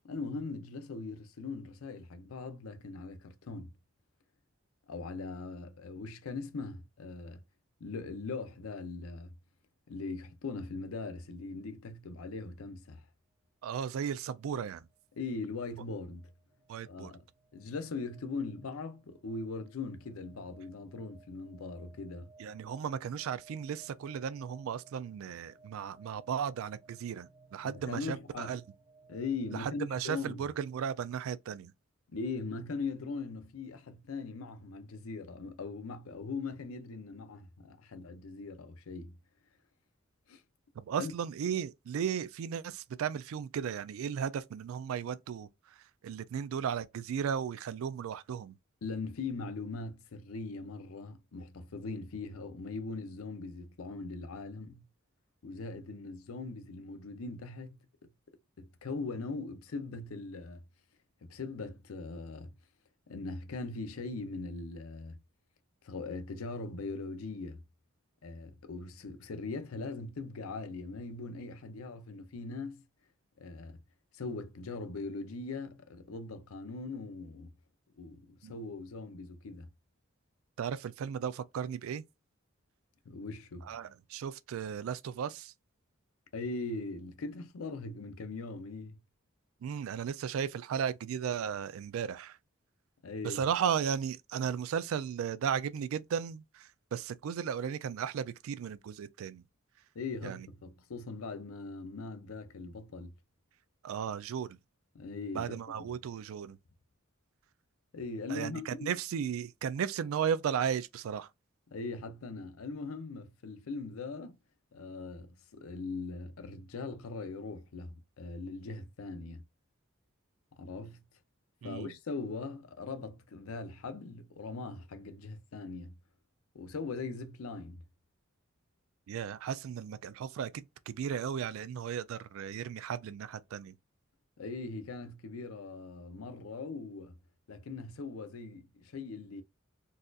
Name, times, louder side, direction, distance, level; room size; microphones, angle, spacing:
voice 1, 0.0-3.7 4.9-7.4 7.8-9.3 9.9-13.0 15.1-16.3 16.9-17.2 17.5-22.3 27.6-28.6 29.1-30.5 32.1-39.2 40.3-40.4 41.0-41.1 48.8-54.8 55.4-57.7 58.6-60.6 61.2-62.5 63.1-65.2 65.8-67.6 68.2-72.8 73.4-73.8 74.1-77.5 78.0-79.7 83.1-83.7 86.3-89.0 93.0-93.4 99.9-103.1 104.9-105.6 107.9-108.9 111.7-114.4 114.7-119.4 120.6-121.0 121.6-126.0 126.5-127.8 134.4-137.2 137.5-139.4, left 3 dB, 85° left, 0.6 m, -40 dB
voice 2, 13.6-14.9 16.7-17.1 22.4-28.6 29.5-31.7 40.8-48.6 78.4-78.5 80.6-82.1 83.6-85.5 89.6-92.4 93.2-99.4 100.2-100.5 103.8-104.6 105.3-106.6 108.3-111.3 121.6-121.9 129.1-133.7, right 7 dB, 75° right, 0.3 m, -35 dB
sound 1, 14.4-29.8, right 3 dB, 25° right, 1.0 m, -62 dB
4.0 x 2.5 x 2.3 m
head